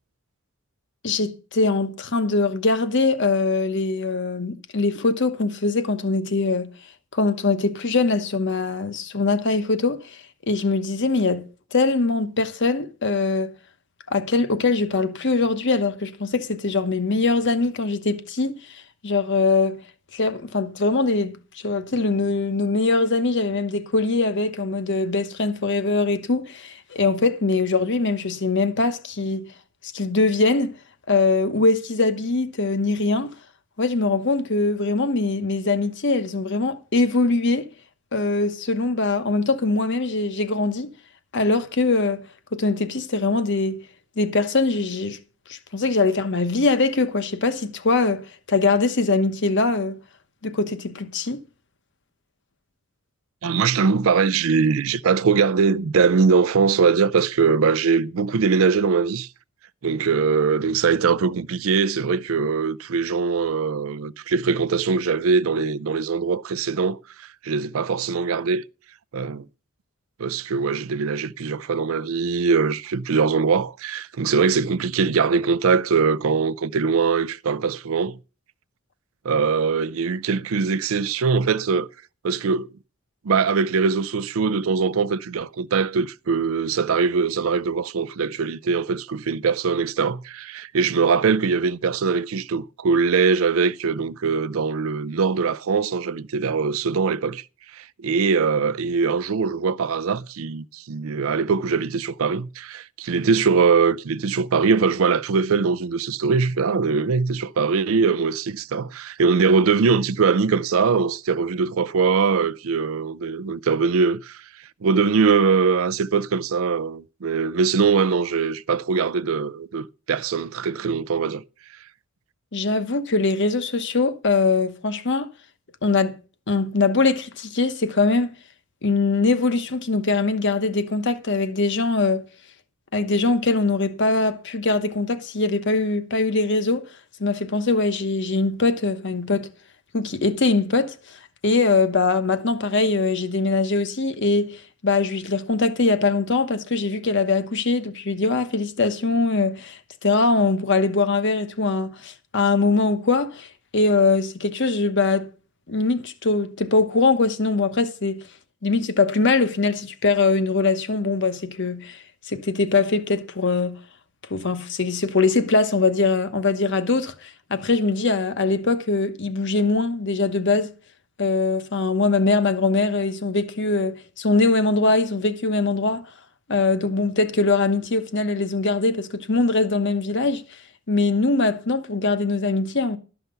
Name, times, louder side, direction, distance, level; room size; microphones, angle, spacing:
voice 1, 1.0-6.7 7.1-10.2 10.5-13.5 14.1-18.6 19.0-19.8 20.1-21.4 21.6-29.5 29.9-30.7 31.1-33.3 33.8-37.7 38.1-40.9 41.3-42.2 42.5-43.8 44.2-45.2 45.5-48.2 48.5-50.0 50.4-51.4 122.5-125.3 125.8-126.1 126.5-128.3 128.8-132.2 132.9-136.8 137.2-139.5 139.9-140.9 141.4-153.5 153.7-155.3 155.7-158.2 158.6-163.7 164.3-170.7 171.2-176.1 176.5-180.4 180.9-183.0, left 3 dB, 60° left, 1.0 m, -22 dB
voice 2, 53.4-59.3 59.8-68.6 69.1-69.5 70.2-78.2 79.2-81.9 82.2-82.7 83.2-97.4 97.7-121.4, right 5 dB, 70° right, 0.5 m, -22 dB
12.5 x 5.9 x 6.8 m
head